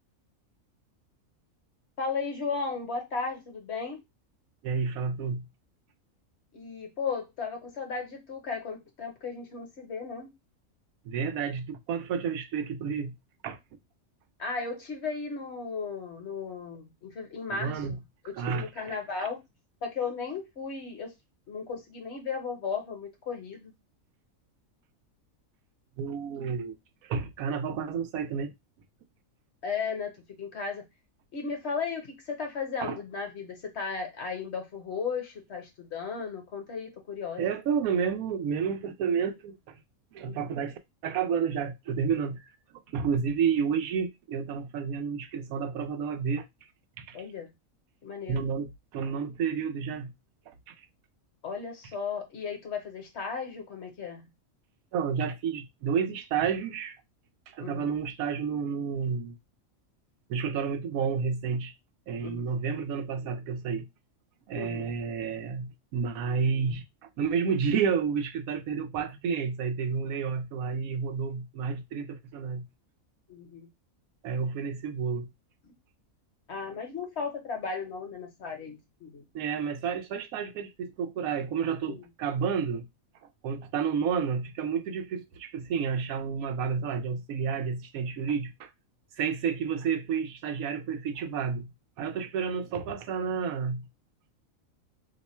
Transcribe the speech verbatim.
Fala aí, João. Boa tarde, tudo bem? E aí, fala tudo. E, pô, tava com saudade de tu, cara. Quanto tempo que a gente não se vê, né? Verdade, tu quando foi te avistou aqui pro Rio? Ah, eu tive aí no, no, em, fe- em No março, ano? eu tive no Ah, carnaval, só que eu nem fui, eu não consegui nem ver a vovó, foi muito corrido. o carnaval quase não sai também. É, né? Tu fica em casa. E me fala aí, o que que você tá fazendo na vida? Você tá aí em Belford Roxo, tá estudando? Conta aí, tô curiosa. Eu tô no mesmo, mesmo apartamento, a faculdade tá acabando já, tô terminando. Inclusive, hoje eu tava fazendo inscrição da prova da O A B, Olha, que no maneiro. nono, tô no nono período já. Olha só. E aí, tu vai fazer estágio? Como é que é? Então, eu já fiz dois estágios, eu tava Uhum, num estágio num, num, num escritório muito bom, recente, é, em uhum, novembro do ano passado que eu saí. uhum. É, mas no mesmo dia o escritório perdeu quatro clientes, aí teve um layoff lá e rodou mais de trinta funcionários. Uhum. Aí eu fui nesse bolo. Ah, mas não falta trabalho não, né, nessa área aí de estudo. É, mas só, só estágio que é difícil procurar. E como eu já tô Uhum. acabando, quando tu tá no nono, fica muito difícil, tipo assim, achar uma vaga, sei lá, de auxiliar, de assistente jurídico, sem ser que você foi estagiário e foi efetivado. Aí eu tô esperando só passar na,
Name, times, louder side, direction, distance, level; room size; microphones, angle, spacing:
voice 1, 2.0-4.0 6.5-10.3 14.4-18.0 18.2-19.4 19.8-21.1 21.5-23.7 29.6-30.8 31.3-37.4 40.2-40.5 47.1-47.5 48.0-48.4 51.4-54.2 57.6-57.9 62.2-62.5 64.5-64.9 73.3-73.7 75.6-75.7 76.5-79.2 81.9-82.1, left 5 dB, 55° left, 1.0 m, -35 dB
voice 2, 4.6-5.5 11.0-13.1 13.4-13.6 17.5-18.0 18.4-18.7 19.2-19.3 26.0-26.7 27.0-28.5 32.8-33.0 37.4-39.8 40.1-42.5 42.9-46.4 47.0-47.2 48.3-50.1 50.5-50.7 54.9-57.0 57.5-59.4 60.3-61.7 62.1-63.9 64.5-72.6 74.2-75.3 79.3-82.9 83.4-88.7 89.2-91.7 92.0-93.9, right 6 dB, 85° right, 1.1 m, -30 dB
2.8 x 2.2 x 4.2 m
omnidirectional pair, 1.4 m